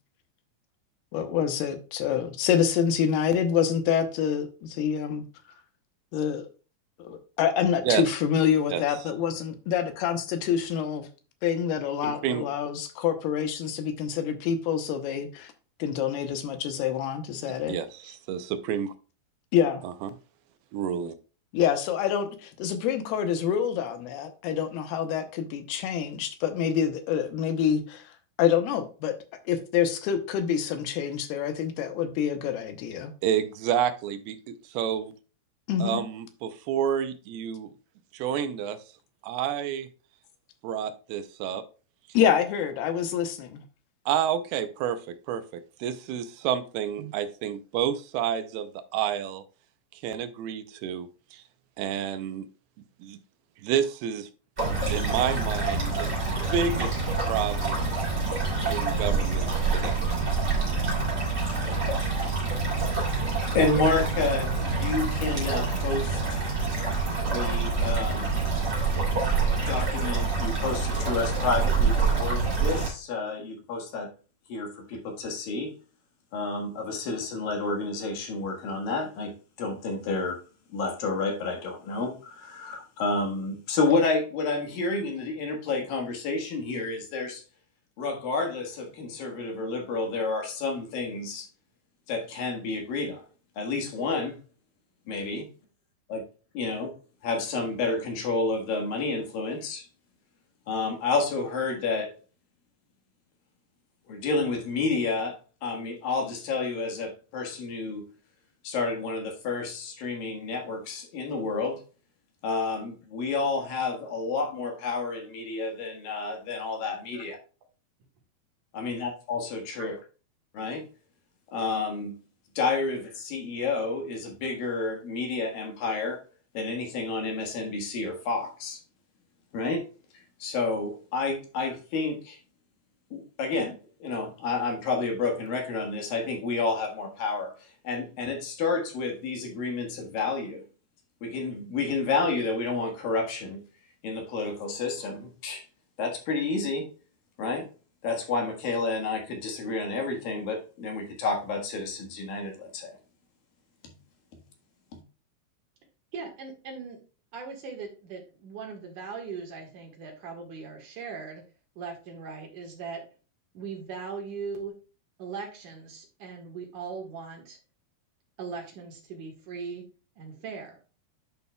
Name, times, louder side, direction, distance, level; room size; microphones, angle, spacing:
voice 1, 1.1-5.2 6.1-6.5 7.0-11.1 11.4-15.5 15.8-17.8 19.5-19.8 21.5-28.1 28.4-29.1 29.5-33.1 35.7-36.0 42.1-43.6, left 8 dB, 90° left, 3.0 m, -26 dB
voice 2, 12.0-12.4 17.7-18.9 19.8-20.1 20.7-21.1 33.2-35.1 35.8-37.7 38.1-38.8 39.2-39.9 40.6-41.6 44.1-49.4 49.9-51.4 51.8-52.5 53.0-53.2 53.6-54.3 54.9-56.1 56.5-58.0 58.7-60.0, right 9 dB, 85° right, 2.6 m, -29 dB
sound 1, 54.6-72.9, right 4 dB, 20° right, 2.6 m, -26 dB
voice 3, 63.5-66.5 67.2-68.3 69.7-74.1 74.5-75.7 76.3-80.4 80.7-87.4 88.0-91.5 92.1-93.2 93.6-94.4 95.1-95.5 96.1-96.2 96.5-96.9 97.2-99.8 100.7-102.1 104.1-108.0 108.6-111.8 112.4-117.4 118.7-120.0 120.5-120.8 121.5-122.2 122.6-126.2 126.5-128.8 129.5-129.8 130.4-132.4 133.1-140.6 141.2-143.6 144.0-145.6 146.0-146.9 147.4-147.7 148.0-152.9 154.3-154.4 154.9-155.0, left 3 dB, 70° left, 3.2 m, -30 dB
voice 4, 156.1-157.0 157.3-161.4 161.8-163.0 163.5-164.7 165.2-167.6 168.4-169.9 170.2-170.8, right 5 dB, 60° right, 2.8 m, -39 dB
10.5 x 5.5 x 2.3 m
omnidirectional pair, 4.4 m